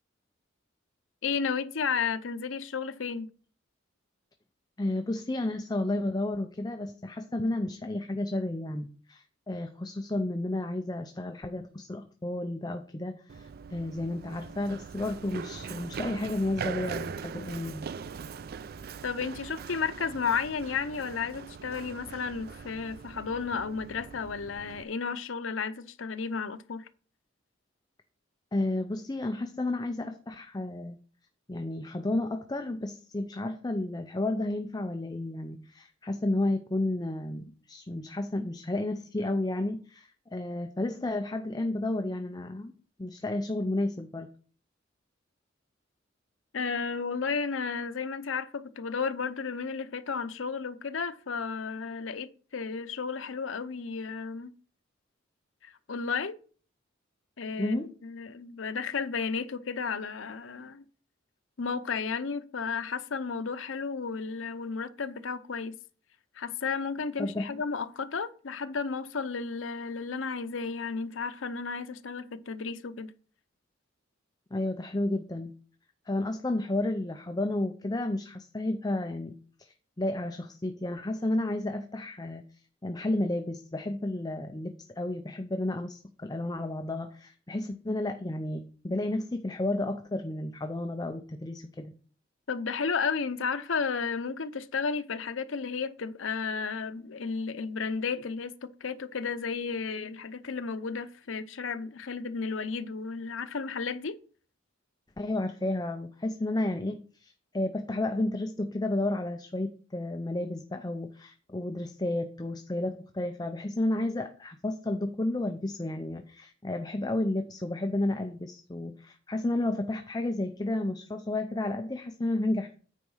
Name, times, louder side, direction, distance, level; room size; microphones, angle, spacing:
voice 1, 1.2-3.3 19.0-26.9 46.5-54.5 55.6-56.3 57.4-60.8 61.6-65.8 66.4-73.1 92.5-104.2, left 5 dB, 85° left, 0.7 m, -33 dB
voice 2, 4.8-17.9 28.5-31.0 31.5-42.7 43.0-44.3 57.6-57.9 67.2-67.6 74.5-75.6 76.1-82.4 82.8-91.9 105.2-122.8, left 2 dB, 20° left, 0.5 m, -32 dB
Run, 13.3-24.8, right 6 dB, 50° right, 0.4 m, -41 dB
9.1 x 4.7 x 5.5 m
head